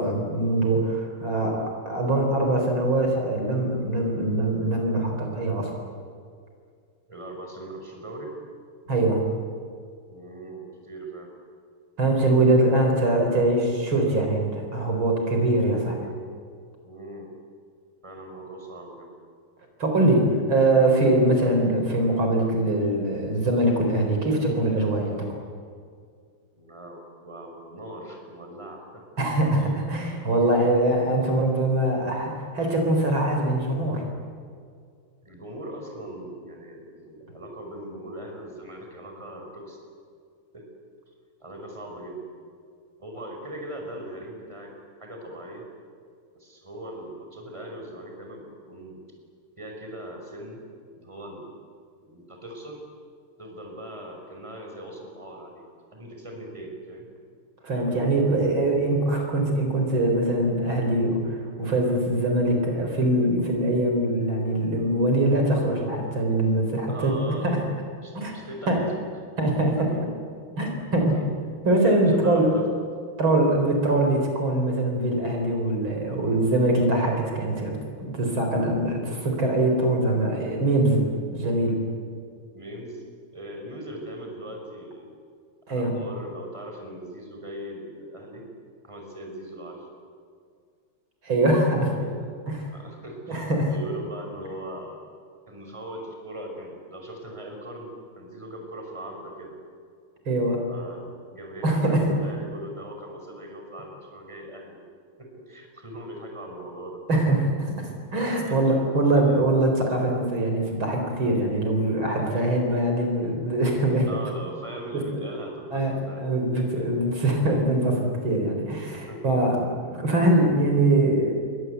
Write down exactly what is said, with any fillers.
منذ آه، أظن أربع سنوات لم لم لم لم نحقق أي عصر. الأربع سنين ما خدتش الدوري؟ أيوه. مم، كتير فعلا. فهمت الوداد الآن تع- تعيش شوط يعني هبوط كبير يا صاحبي. مم، فعلا الموضوع صعب جدا. فقل لي آه، في مثلا في مقابلة ال- ال- الزمالك والأهلي كيف تكون الأجواء عندكم؟ نار، واو، نار مولعة. والله أنتم ربما هل تكون صراعات بين الجمهور؟ الجمهور أصلا يعني العلاقة بين جمهور الأهلي والزمالك علاقة توكسيك، علاقة صعبة جدا. هو كده كده ده الغريم بتاعي، حاجة طبيعية. بس هو الماتشات الأهلي والزمالك دايما بتكون فيها كده سنة اللي هو ال... أنت تخسر، تفضل بقى كأنها زي وصمة عار عليك لحد ما تكسبني تاني، فاهم؟ فهمت يعني آه، إن كنت إن كنت مثلا أهلي وفاز الزمالك في ال- في الأيام يعني الموالية لا تخرج حتى من المنزل حتى. آه، مش مش تتعب. مثلا مش هتعرف الترول تفهم. ترول الترول اللي تكون مثلا بين الأهلي وال- والزمالك اللي ضحكتك أنت تستعقل تستذكر أي ترول زعما ميمز جميل. ميمز، آه، الميمز اللي بتعمل دلوقتي على أيوه. حوار، لو تعرف إن زيزو جاي الأهلي، محمد سيد زيزو لو عارفه. أيوه. بيقولوا بقى ان هو كان مفوت الكرة، كان لو شفت نهائي القرن كان زيزو جاب كرة في العارضة كده، أيوه. فجماهير الزمالك والاهلي بيقولوا ده هو كان قاصدها يجيبها في العارضة عشان هو جاي الاهلي. كلهم بيضحكوا على الموضوع ده. والله والله والله الثقافة المصرية يعني تضحك كثير يعني لو أحد فاهم يعني. اه، لو فاهم اللي بيتقال هتتبسط فعلا. آه، بت- بت- بتنبسط كثير يعني. ف- فهل يعني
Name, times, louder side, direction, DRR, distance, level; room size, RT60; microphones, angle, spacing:
voice 1, 0.0-5.7 8.9-9.3 12.0-16.0 19.8-25.4 29.2-34.1 57.6-67.6 68.1-68.3 68.7-68.8 69.4-69.9 70.6-71.2 71.6-72.5 73.2-81.8 85.7-85.9 91.2-91.9 92.5-92.7 93.3-93.7 100.3-100.6 101.6-102.2 107.1-114.1 114.9-115.0 115.7-119.6 119.8-121.3, right 1 dB, 70° right, 2 dB, 4.8 m, -23 dB
voice 2, 7.1-8.4 10.1-11.3 16.8-17.3 18.0-19.1 26.5-29.0 30.4-30.5 35.2-39.8 40.5-40.7 41.4-42.3 43.0-44.7 45.0-45.7 46.3-49.0 49.6-50.6 51.0-51.5 52.0-52.8 53.4-55.6 55.9-57.1 66.9-67.6 68.0-69.0 69.8-70.0 70.7-70.8 71.2-71.3 72.1-72.8 82.5-83.0 83.3-85.1 85.7-88.5 88.8-89.9 92.0-92.3 92.7-95.0 95.5-99.6 100.7-104.9 105.2-107.0 108.5-108.8 112.2-112.5 114.1-116.3 116.6-116.8 119.1-119.4, right 1 dB, 15° right, 1 dB, 5.4 m, -40 dB
28.5 x 22.5 x 8.2 m, 2.2 s
omnidirectional pair, 2.3 m